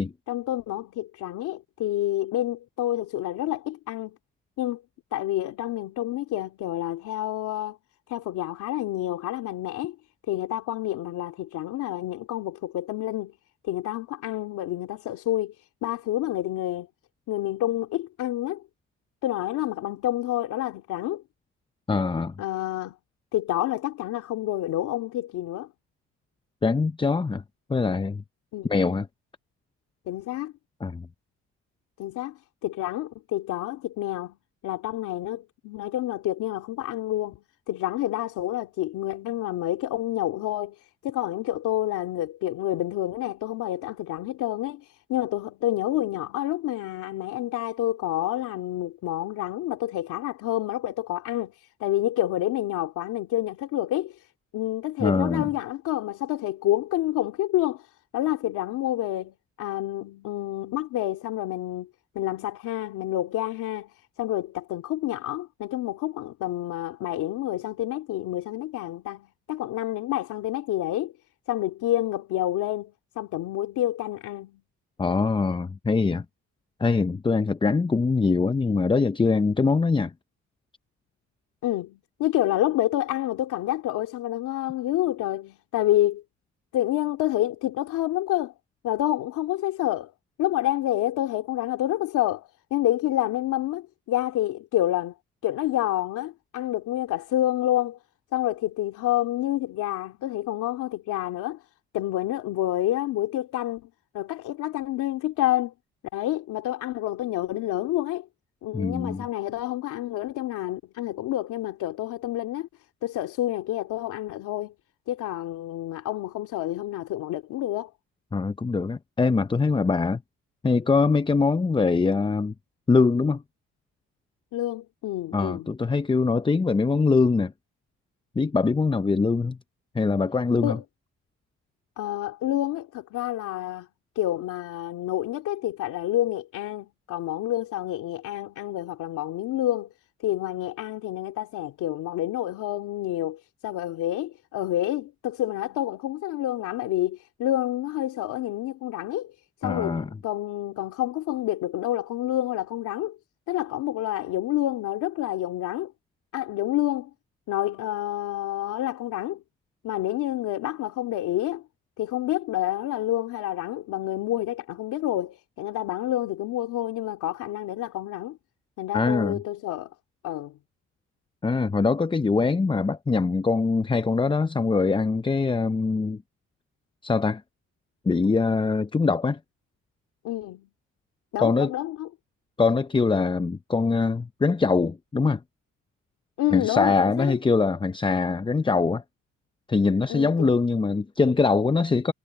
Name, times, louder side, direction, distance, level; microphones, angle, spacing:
voice 1, 0.3-4.2 4.6-4.8 5.1-7.8 8.1-9.9 10.3-13.3 13.6-15.5 15.8-16.9 17.3-18.6 19.2-21.2 22.4-22.9 23.3-25.7 28.5-28.7 30.1-30.5 32.0-34.4 34.6-40.7 41.0-54.3 54.5-57.9 58.1-61.9 62.1-63.9 64.2-71.1 71.5-74.6 81.6-86.2 86.7-88.5 88.8-90.1 90.4-95.1 95.4-98.0 98.3-101.6 101.9-105.7 106.1-108.3 108.6-112.7 113.0-114.7 115.1-117.9 124.5-125.7 130.6-130.8 132.0-133.9 134.2-139.9 140.2-149.3 149.6-153.2 153.5-155.9 156.3-157.1 157.5-159.4 159.8-161.6 162.0-168.4 168.8-169.9 170.2-170.5 180.2-180.7 181.3-182.1 186.4-187.4 190.1-190.5, left 14 dB, 90° left, 2.6 m, -28 dB
voice 2, 21.9-22.3 26.6-27.4 27.7-28.2 28.7-29.1 30.8-31.1 55.0-55.5 75.0-76.2 76.8-80.1 108.7-109.2 118.3-120.2 120.6-122.5 122.9-123.4 125.3-127.5 128.4-129.6 129.9-130.8 149.6-150.1 168.9-169.4 171.4-176.2 177.0-177.4 178.1-179.4 181.4-181.7 182.6-185.4 186.5-189.0 189.7-192.1, left 4 dB, 15° left, 0.5 m, -23 dB
cardioid pair, 90°, 30 cm